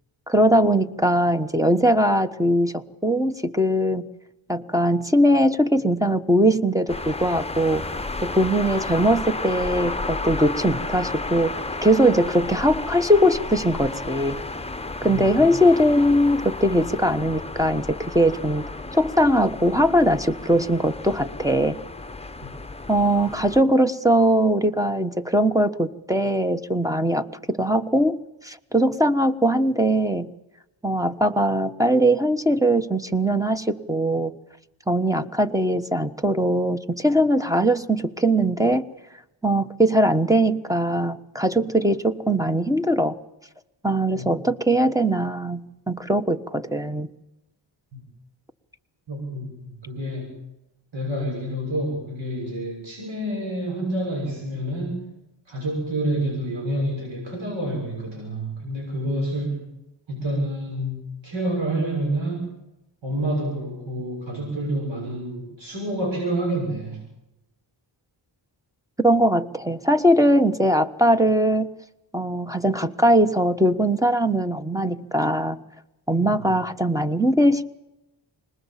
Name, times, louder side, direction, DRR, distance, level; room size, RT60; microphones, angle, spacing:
voice 1, 0.3-4.1 4.5-7.8 8.2-14.4 15.0-18.7 18.9-21.8 22.9-28.2 28.4-30.3 30.8-34.3 34.9-38.9 39.4-43.2 43.8-47.1 69.0-71.7 72.1-75.6 76.1-77.6, right 1 dB, 5° right, 8 dB, 1.2 m, -21 dB
sound 1, 6.9-23.6, left 3 dB, 15° left, 1.0 m, -32 dB
voice 2, 15.0-15.4 22.4-22.5 44.2-44.3 47.9-48.0 49.1-50.3 50.9-55.0 55.5-59.6 60.1-62.5 63.0-67.0 76.2-76.4, right 1 dB, 75° right, 0 dB, 6.8 m, -28 dB
26.0 x 20.0 x 7.5 m, 0.92 s
wide cardioid pair, 75°, 46 cm